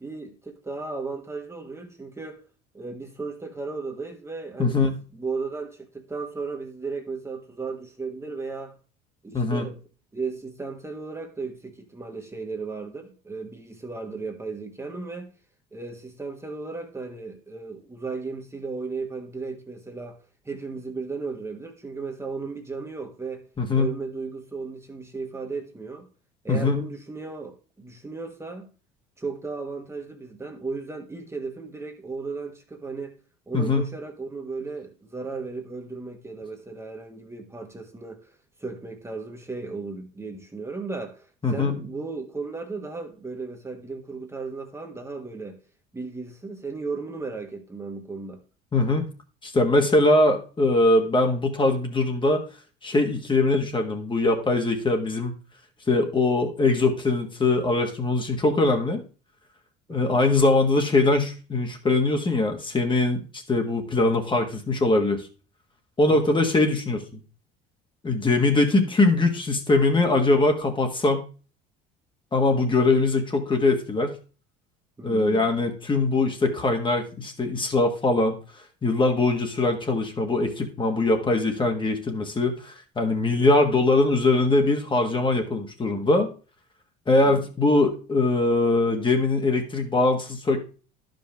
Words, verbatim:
bir tık daha avantajlı oluyor. Çünkü e, biz sonuçta kara odadayız ve Hı hani hı. biz bu odadan çıktıktan sonra bizi direkt mesela tuzağa düşürebilir veya Hı hı. işte e, sistemsel olarak da yüksek ihtimalle şeyleri vardır. E, bilgisi vardır yapay zekanın ve e, sistemsel olarak da hani e, uzay gemisiyle oynayıp hani direkt mesela hepimizi birden öldürebilir. Çünkü mesela onun bir canı yok ve Hı hı. ölme duygusu onun için bir şey ifade etmiyor. Hı Eğer hı. bunu düşünüyor düşünüyorsa çok daha avantajlı bizden. O yüzden ilk hedefim direkt o odadan çıkıp hani Hı ona hı. koşarak onu böyle zarar verip öldürmek ya da mesela herhangi bir parçasını sökmek tarzı bir şey olur diye düşünüyorum da Hı hı. sen bu konularda daha böyle mesela bilim kurgu tarzında falan daha böyle bilgilisin. Senin yorumunu merak ettim ben bu konuda. Hı hı. İşte mesela e, ben bu tarz bir durumda şey ikilemine düşerdim. Bu yapay zeka bizim işte o egzoplaneti araştırmamız için çok önemli. E, aynı zamanda da şeyden şü- şüpheleniyorsun ya, senin işte bu planını fark etmiş olabilir. O noktada şey düşünüyorsun. E, gemideki tüm güç sistemini acaba kapatsam ama bu görevimizi çok kötü etkiler. Ee, Hmm. Yani tüm bu işte kaynak, işte israf falan, yıllar boyunca süren çalışma, bu ekipman, bu yapay zekanın geliştirmesi, yani milyar doların üzerinde bir harcama yapılmış durumda. Eğer Evet. bu e, geminin elektrik bağlantısı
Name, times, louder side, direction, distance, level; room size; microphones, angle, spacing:
voice 1, 0.0-2.4 2.7-8.8 9.2-9.8 10.1-15.3 15.7-23.5 23.7-26.1 26.4-28.7 29.2-33.2 33.5-45.6 45.9-48.4 59.9-60.2 66.1-66.4 75.0-75.5 87.2-87.5, right 4 dB, 15° right, 1.3 m, -35 dB
voice 2, 4.6-4.9 9.3-9.7 23.6-23.9 26.5-26.8 33.5-33.8 41.4-41.8 48.7-49.1 49.4-52.4 52.8-55.3 55.9-59.0 59.9-63.2 63.5-65.2 66.0-67.0 68.0-71.2 72.3-74.1 75.0-78.4 78.8-86.3 87.1-90.6, left 2 dB, 25° left, 1.5 m, -22 dB
11.0 x 5.3 x 3.4 m
supercardioid pair, 95°, 21 cm